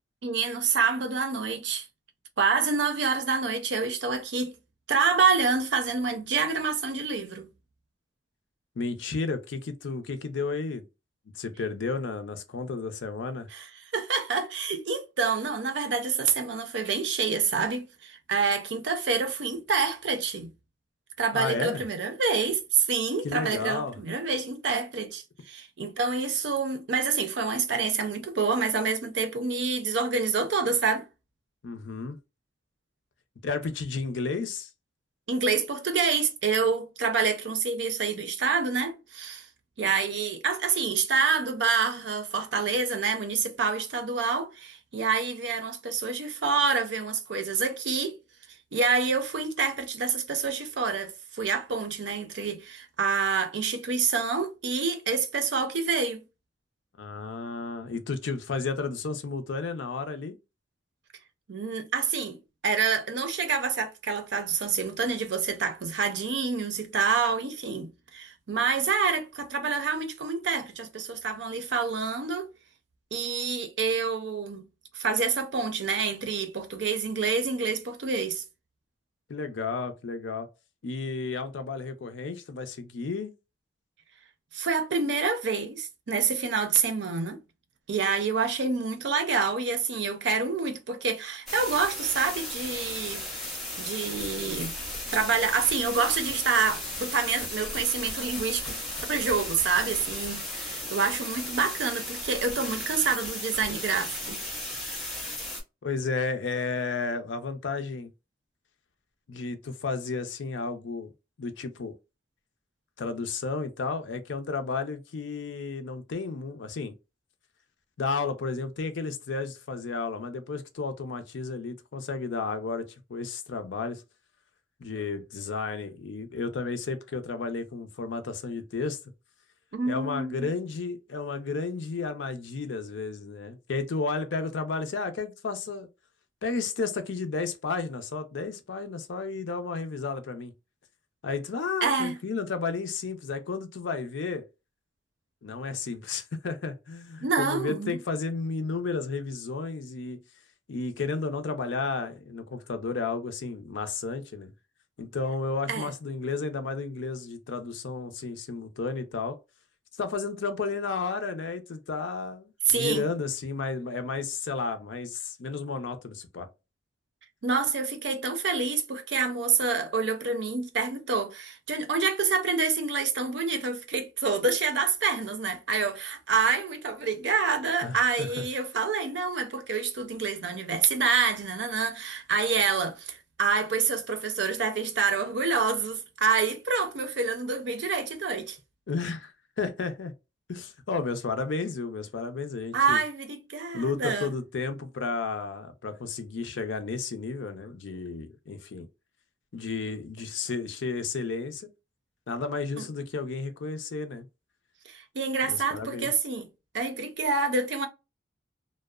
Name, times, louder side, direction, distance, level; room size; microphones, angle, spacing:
voice 1, 0.2-1.9 2.4-4.5 4.9-7.5 13.5-20.5 21.2-31.1 35.3-39.5 39.8-48.1 48.7-56.2 61.5-62.4 62.6-72.5 73.1-74.6 74.9-78.4 84.5-87.4 87.9-93.2 93.8-94.7 95.1-98.8 99.1-104.4 129.7-130.5 141.8-142.2 147.2-148.0 155.7-155.9 162.7-163.1 167.4-188.6 192.7-194.3 202.8-202.9 204.9-206.5 206.7-207.9, right 5 dB, 70° right, 0.5 m, -27 dB
voice 2, 8.8-10.8 11.3-13.5 21.3-21.8 23.2-24.0 31.6-32.2 33.4-34.7 57.0-60.4 79.3-80.5 80.8-83.3 105.8-108.1 109.3-111.1 111.4-112.0 113.0-116.9 118.0-124.0 124.8-129.0 129.9-135.9 136.4-140.5 141.2-144.4 145.4-150.2 150.7-154.5 155.0-159.4 160.0-166.5 177.8-178.4 188.9-189.3 189.6-190.1 190.5-193.0 193.7-198.9 199.5-201.7 202.3-204.3 205.5-206.1, left 4 dB, 90° left, 0.5 m, -32 dB
sound 1, 91.5-105.6, left 1 dB, ahead, 0.9 m, -36 dB
sound 2, 94.2-100.4, left 2 dB, 45° left, 1.0 m, -43 dB
2.6 x 2.0 x 2.3 m
head